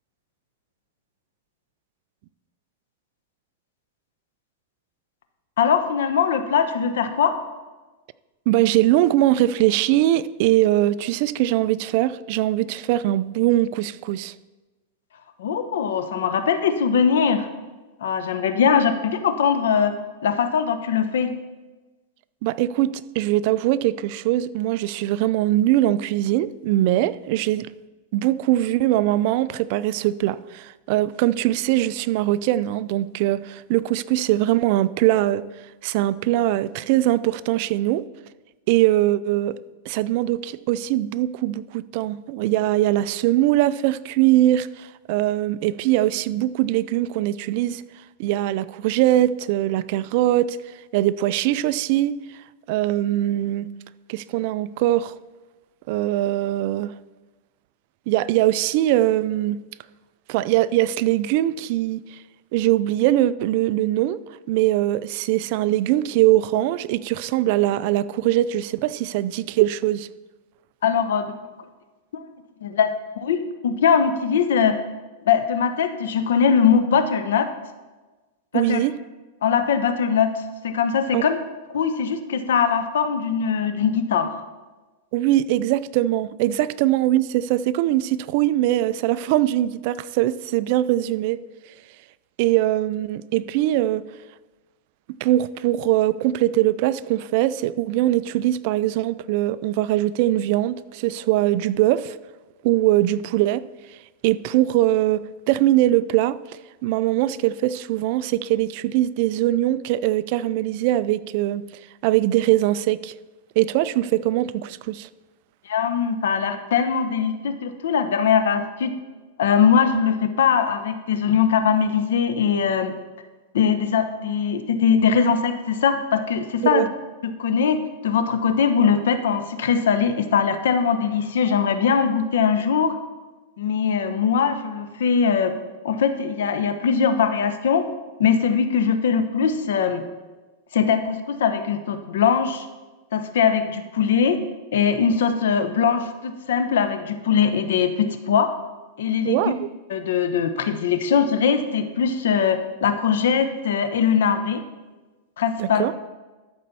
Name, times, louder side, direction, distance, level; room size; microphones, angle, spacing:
voice 1, 5.6-7.4 15.4-17.5 18.0-19.9 20.2-21.3 70.8-71.3 72.1-72.3 72.6-74.8 75.3-77.5 78.5-78.8 79.4-80.3 80.6-81.4 81.7-84.4 115.7-118.9 119.4-122.9 123.5-126.9 127.2-127.8 128.0-133.0 133.6-135.5 135.8-137.8 138.2-140.0 140.7-142.7 143.1-144.4 144.7-148.5 149.0-149.5 149.9-154.6 155.4-155.8, left 7 dB, 85° left, 1.0 m, -21 dB
voice 2, 8.5-14.3 22.4-27.7 28.1-35.4 35.8-38.1 38.7-39.6 39.9-47.8 48.2-50.6 50.9-52.1 52.7-53.7 54.1-55.1 55.9-56.9 58.1-59.6 60.3-62.2 62.5-64.2 64.5-70.1 78.5-78.9 81.1-81.2 85.1-91.4 92.4-94.0 95.2-102.2 102.6-103.6 104.2-106.4 106.8-111.6 112.0-113.1 113.6-115.1 126.7-126.9 149.2-149.7 155.6-155.9, right 14 dB, 50° right, 0.4 m, -21 dB
12.5 x 4.3 x 6.9 m
supercardioid pair, 150°, 0 cm